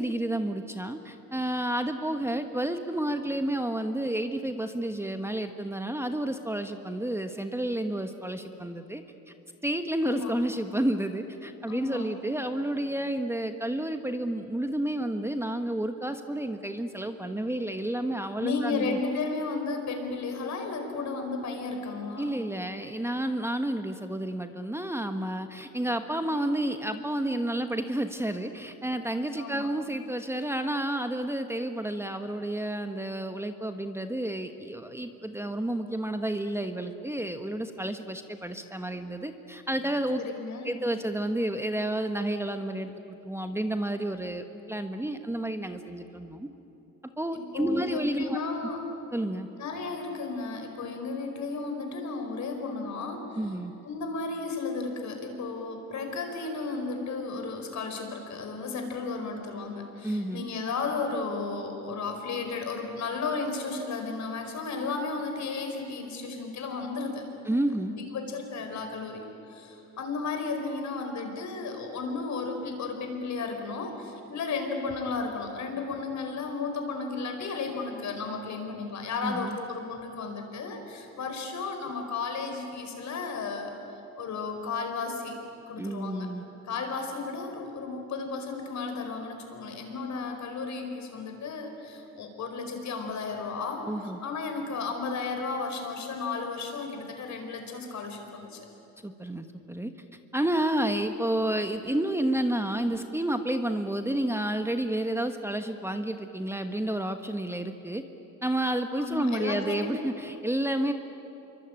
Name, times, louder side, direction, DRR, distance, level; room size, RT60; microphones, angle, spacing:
voice 1, 0.0-9.0 9.6-19.0 22.2-40.2 40.6-46.5 47.2-48.4 49.1-49.5 53.3-53.7 60.0-60.5 67.5-68.0 79.2-79.6 85.8-86.4 93.9-94.2 99.0-99.9 100.3-108.0 108.4-110.9, right 1 dB, 10° right, 7 dB, 1.2 m, -30 dB
voice 2, 10.0-10.3 11.7-12.1 18.4-22.3 29.3-29.7 40.1-40.7 47.3-48.8 49.6-53.4 53.8-67.4 67.9-83.8 84.2-85.4 85.7-86.3 86.6-98.6 109.0-109.9, left 4 dB, 60° left, 4 dB, 5.0 m, -34 dB
26.5 x 23.5 x 9.0 m, 2.9 s
cardioid pair, 100°, 32 cm